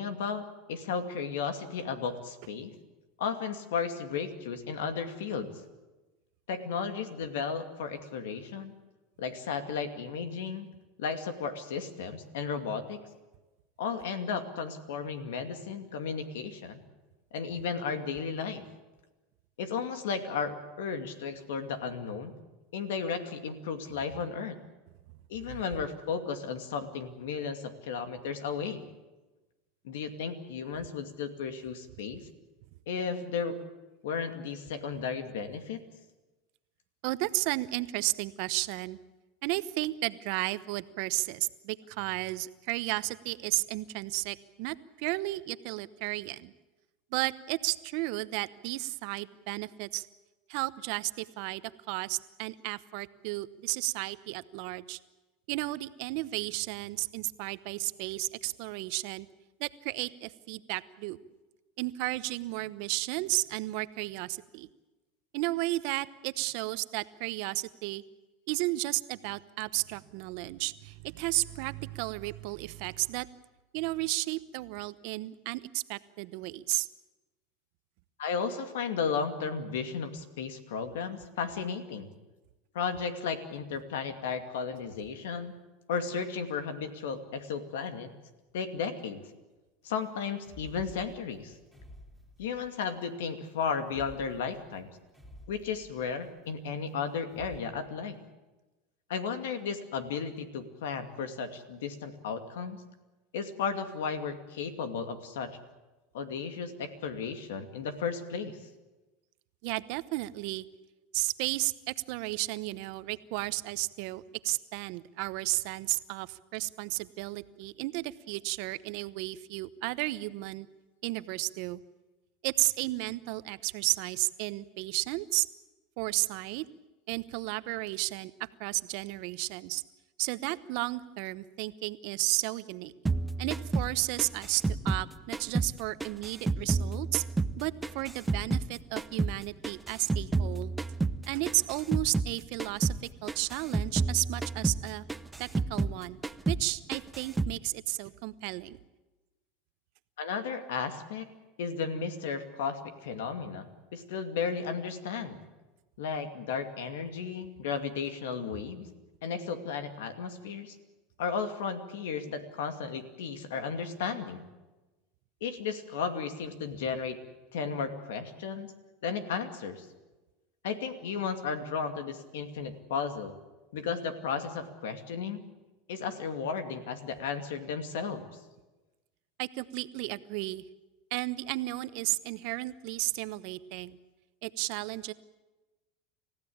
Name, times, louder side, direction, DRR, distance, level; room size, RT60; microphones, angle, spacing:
voice 1, 0.0-2.7 3.2-5.5 6.5-8.7 9.2-10.7 11.0-13.0 13.8-16.8 17.3-18.6 19.6-22.3 22.7-24.6 25.3-28.8 29.8-32.2 32.9-33.6 34.0-35.8 78.2-82.1 82.7-85.5 85.9-88.1 88.5-89.2 89.8-91.5 92.4-94.9 95.5-98.2 99.1-102.8 103.3-105.6 106.1-108.6 150.2-151.3 151.6-155.4 156.0-158.9 159.2-160.8 161.2-164.4 165.4-167.2 167.5-168.7 169.0-169.8 170.6-173.3 173.7-175.4 175.9-178.3, left 6 dB, 90° left, 8 dB, 2.4 m, -34 dB
voice 2, 37.0-39.0 39.4-46.5 47.1-50.1 50.5-51.6 51.9-55.0 55.5-59.3 59.6-61.2 61.8-64.7 65.3-68.0 68.5-73.3 73.7-76.9 109.6-110.6 111.1-120.7 121.0-121.8 122.4-125.5 126.0-126.6 127.1-128.3 128.6-129.8 130.2-132.9 133.4-137.2 137.6-140.7 141.3-142.9 143.2-145.0 145.4-146.2 146.5-148.8 179.4-180.6 181.1-184.0 184.4-185.1, right 21 dB, 65° right, 15 dB, 0.9 m, -33 dB
sound 1, 90.4-93.0 93.8-96.3 97.2-97.6, left 1 dB, 5° left, 3.0 m, -51 dB
sound 2, 133.1-135.8 136.0-138.7 139.0-142.3 142.6-143.0 143.3-146.0 146.2-146.7 146.9-147.6, right 3 dB, 10° right, 0.7 m, -30 dB
28.5 x 15.5 x 8.7 m, 1.1 s
supercardioid pair, 120°, 0 cm